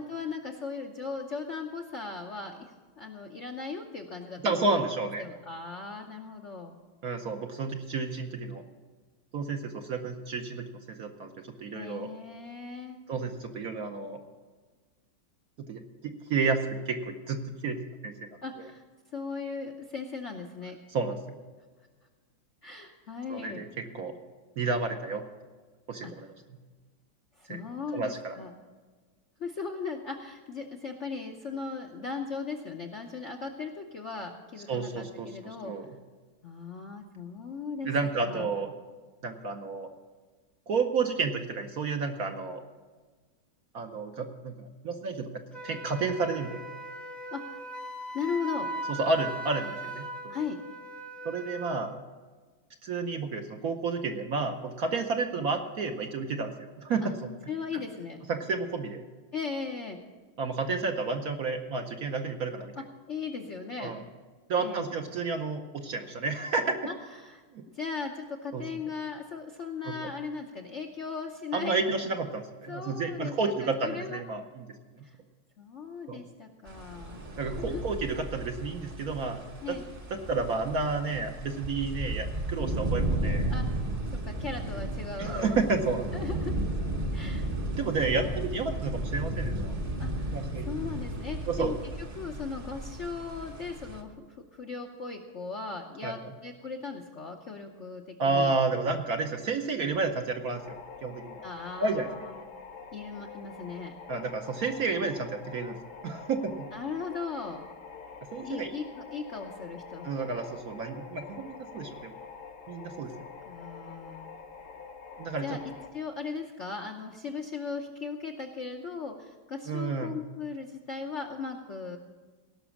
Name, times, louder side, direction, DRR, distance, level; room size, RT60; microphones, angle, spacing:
voice 1, 0.0-4.9 5.2-6.7 11.7-13.0 18.4-18.8 19.1-20.8 22.6-23.6 26.0-26.1 27.4-28.5 29.4-35.7 36.4-37.9 38.2-38.5 47.3-47.6 48.1-48.7 50.3-50.6 57.0-57.1 57.5-58.2 59.3-60.0 63.1-64.0 64.6-64.9 66.8-67.4 67.7-71.8 72.7-74.2 75.0-75.2 75.6-77.2 77.6-77.8 79.6-79.8 83.5-83.6 84.2-85.5 86.1-86.5 87.1-87.5 88.1-88.4 90.0-98.5 101.4-102.3 102.9-104.0 106.7-107.6 108.4-110.1 113.4-114.3 115.4-115.6 115.9-122.0, left 5 dB, 55° left, 2 dB, 0.8 m, -38 dB
voice 2, 4.4-5.3 7.0-8.6 9.3-11.3 11.6-12.1 13.1-14.2 15.7-17.8 18.0-18.3 20.9-21.4 23.3-23.7 23.9-24.1 24.6-25.2 25.9-26.3 27.5-27.6 27.9-28.4 34.7-35.9 37.8-38.7 39.2-39.9 40.7-42.6 43.7-45.3 45.6-46.6 48.9-50.3 51.2-51.9 52.8-57.3 58.3-59.0 60.4-62.7 63.8-64.0 64.5-66.8 67.5-67.6 68.5-68.6 69.8-69.9 71.5-74.7 76.1-76.2 77.4-79.4 79.7-79.8 80.1-83.5 85.2-86.1 87.8-89.7 90.3-90.7 91.5-91.7 96.0-96.1 98.2-101.4 101.8-102.1 104.1-105.8 106.0-106.7 108.3-108.8 110.0-112.2 112.7-113.1 115.2-115.6 119.7-120.1, right 4 dB, 60° right, 5 dB, 1.1 m, -31 dB
Wind instrument woodwind instrument, 45.5-51.9, right 1 dB, ahead, 0.3 m, -39 dB
sound 1, 76.7-94.0, right 1 dB, 25° right, 0.8 m, -34 dB
sound 2, 100.5-115.9, left 5 dB, 75° left, 2.0 m, -46 dB
17.5 x 6.0 x 7.1 m, 1.4 s
omnidirectional pair, 2.1 m